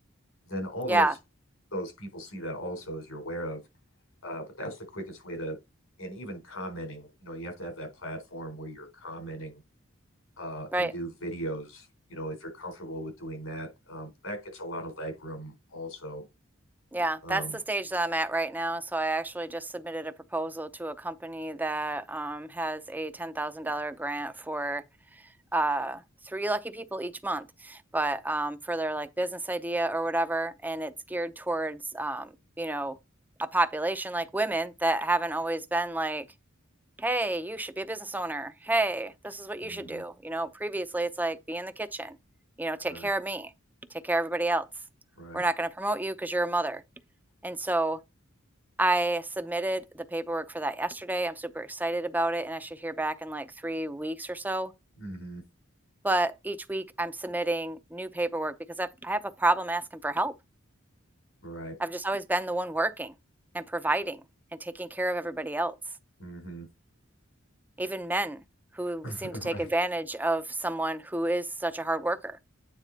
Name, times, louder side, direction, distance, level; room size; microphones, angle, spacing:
voice 1, 0.5-1.1 1.7-3.6 4.2-5.6 6.0-9.6 10.4-16.3 17.2-17.6 39.6-40.0 42.8-43.1 45.2-45.4 55.0-55.4 61.4-61.7 66.2-66.7 69.0-69.7, right 1 dB, 75° left, 4.0 m, -38 dB
voice 2, 16.9-24.8 25.5-33.0 33.4-36.3 37.0-42.2 42.6-43.5 43.9-44.7 45.3-46.8 47.4-48.0 48.8-54.7 56.0-60.3 61.8-63.1 63.5-64.2 64.5-65.7 67.8-68.4 68.7-72.4, right 2 dB, 10° right, 0.6 m, -30 dB
9.2 x 3.8 x 4.1 m
head